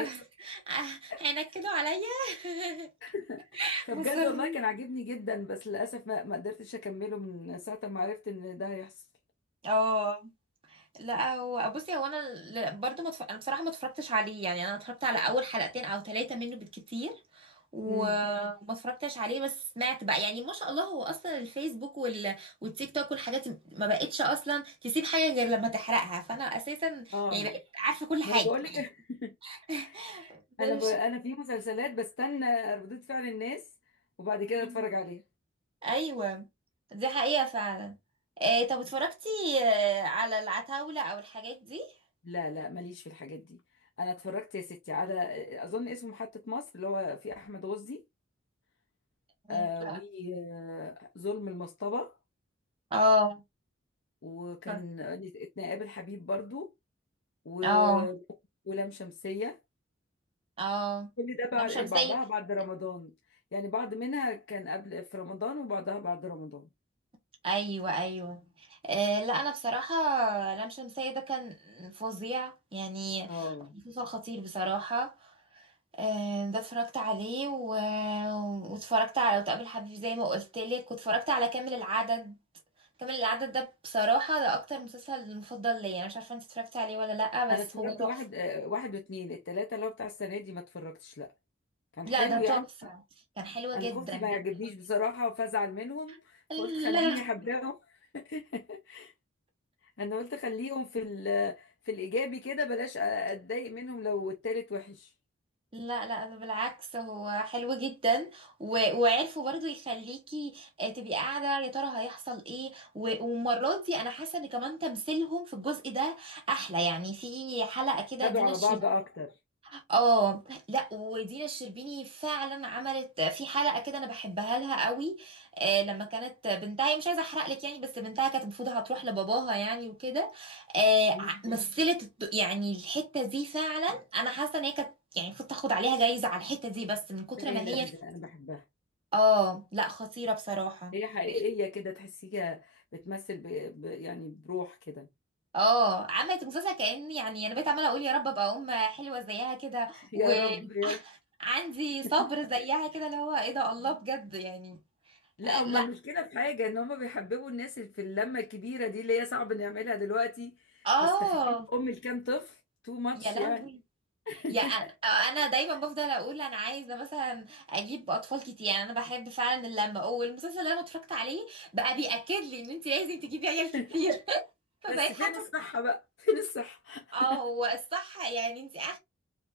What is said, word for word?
هينكدوا عليا. فبجد والله كان عاجبني جدا، بس للاسف ما ما قدرتش اكمله من ساعه ما عرفت ان ده هيحصل. اه لا هو بصي، هو انا ل- برضو متف... انا بصراحه ما اتفرجتش عليه، يعني انا اتفرجت على اول حلقتين او ثلاثه منه بالكتير امم وما اتفرجتش عليه، بس سمعت بقى يعني ما شاء الله. هو اصلا الفيسبوك وال... والتيك توك والحاجات دي ما بقتش اصلا تسيب حاجه غير لما تحرقها، فانا اساسا يعني اه، بقيت عارفه كل ما انا حاجه. بقول لك. انا ب... مش انا في مسلسلات بستنى ردود فعل الناس وبعد كده اتفرج عليها. ايوه دي حقيقه فعلا. إيه طب اتفرجتي آه، على العتاوله او الحاجات دي؟ لا لا، ماليش في الحاجات دي. انا اتفرجت يا ستي على، اظن اسمه محطة مصر، اللي هو في احمد غزي، مم، آه لا. وظلم المصطبة، اه وكان نقابل حبيب برضو، و... اه ولام شمسية. اه كل ده لام بعد شمسية. بعضها بعد رمضان، يعني بعض منها كان قبل في رمضان وبعضها بعد رمضان. ايوه ايوه. آه لا انا بصراحة لام شمسية ده كان فظيع يعني، اه مسلسل خطير بصراحة. آه ده اتفرجت عليه و... واتفرجت على وتقابل حبيب زي ما قلت لك، واتفرجت على كامل العدد. كامل العدد ده بصراحة ده اكتر مسلسل مفضل ليا، انا مش عارفة انت اتفرجتي عليه ولا لا، انا بس هو اتفرجت واحد تحفة. آه، واحد واثنين، التلاتة اللي هو بتاع السنة دي ما اتفرجتش، لا. كان لا حلو ده يعني. تحفة، كان حلو انا خفتي ما جدا. يعجبنيش بصراحة فازعل منهم، فقلت خليني لا احبهم. انا قلت خليهم في ال- في الايجابي كده، بلاش اتضايق منهم لو التالت وحش. لا لا ده بالعكس هو حلو جدا. و... وعرفوا برضو يخليكي آه، تبقي قاعدة يا ترى هيحصل ايه، و... والمرات دي انا حاسة ان كمان تمثيلهم في الجزء ده احلى، يعني في حلقة كده خدوا دينا على بعض الشربيني. اكتر. اه لا ودينا الشربيني فعلا عملت في حلقة كده انا بحبها لها قوي. آه لما كانت بنتها، هي مش عايزة احرق لك يعني، بس بنتها كانت المفروض هتروح لباباها يعني وكده. آه ع- مم. مثلت الد- يعني الحتة دي فعلا، انا حاسة ان هي كانت يعني المفروض تاخد عليها جايزة على الحتة دي، بس من كتر ما هي. لذيذة، انا بحبها. اه لا خطيرة بصراحة. هي حقيقية كده، تحسيها بتمثل ب... ب... يعني بروح كده. اه عملت مسلسل كأني يعني انا بقيت عمالة اقول يا رب ابقى ام حلوة زيها كده، يا رب يا رب. وعندي صبر زيها كده، اللي هو ايه ده الله بجد يعني. لا، آه هما لا. المشكلة في حاجة ان هما بيحببوا الناس في اللمة الكبيرة دي اللي هي صعب نعملها دلوقتي. بس تخيل اه ام الكام طفل، تو يا ماتش يعني. لهوي. يا انا انا دايما بفضل اقول انا عايزه مثلا اجيب اطفال كتير، يعني انا بحب فعلا اللمه، والمسلسل اللي انا اتفرجت عليه بقى بياكد لي ان انت لازم تجيبي عيال كتير. بس فبقيت فين حاسه. الصحة بقى؟ فين الصحة؟ اه هو الصح يعني انت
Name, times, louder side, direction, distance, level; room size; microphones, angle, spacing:
voice 1, 0.0-2.9 3.5-4.5 9.6-10.3 10.7-28.5 29.4-30.9 34.6-34.9 35.8-36.5 36.9-38.0 38.4-41.9 49.5-50.0 52.9-53.4 54.7-54.8 57.6-58.1 60.6-61.1 61.6-62.1 67.4-68.4 68.8-73.4 74.0-75.1 76.0-82.3 83.0-88.1 92.0-92.6 93.4-94.3 96.5-97.2 105.7-118.8 119.7-137.9 139.1-141.0 145.5-150.6 150.8-151.0 151.4-154.8 155.4-155.8 160.8-161.6 163.2-163.8 164.5-174.4 174.8-175.3 177.1-179.0, right 2 dB, 30° right, 1.1 m, -31 dB
voice 2, 3.0-8.9 17.9-18.1 27.1-27.5 28.2-29.3 29.8-30.0 30.6-33.6 34.2-35.2 42.2-43.6 44.0-48.0 49.5-52.1 54.2-56.7 57.5-58.2 58.7-59.6 61.2-63.1 63.5-66.7 73.3-73.7 87.5-91.3 92.0-92.6 93.7-97.8 98.1-99.1 100.0-105.1 118.2-119.3 131.1-131.3 137.4-138.6 140.9-145.1 150.1-151.0 152.0-152.1 155.4-160.9 161.2-161.3 161.7-162.6 162.8-163.6 164.3-164.9 173.7-173.9 174.9-177.0 177.3-177.4, left 4 dB, 70° left, 0.6 m, -34 dB
4.9 x 3.2 x 2.5 m
head